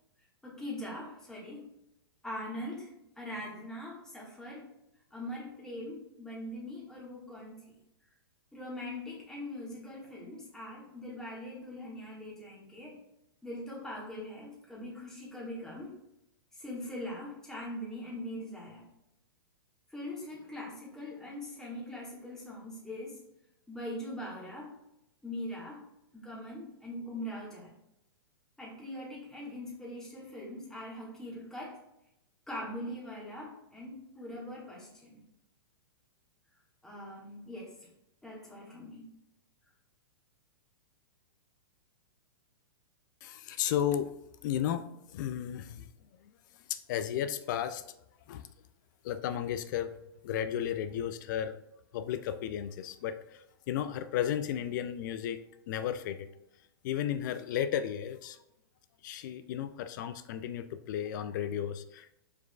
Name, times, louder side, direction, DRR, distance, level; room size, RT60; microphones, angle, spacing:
voice 1, 0.4-1.7 2.2-4.6 5.1-7.8 8.5-13.0 13.4-15.9 16.5-18.8 19.9-23.2 23.7-24.8 25.2-25.8 26.1-27.7 28.6-31.8 32.5-35.2 36.8-37.9 38.2-39.0, left 1 dB, 5° left, -5 dB, 1.6 m, -42 dB
voice 2, 43.2-44.1 44.4-45.9 46.7-47.8 48.3-48.5 49.0-49.9 50.2-51.6 51.9-55.4 55.7-56.3 56.8-58.4 59.0-62.2, left 10 dB, 50° left, 11 dB, 0.4 m, -34 dB
5.0 x 4.4 x 2.3 m, 0.85 s
hypercardioid pair, 115°, 13 cm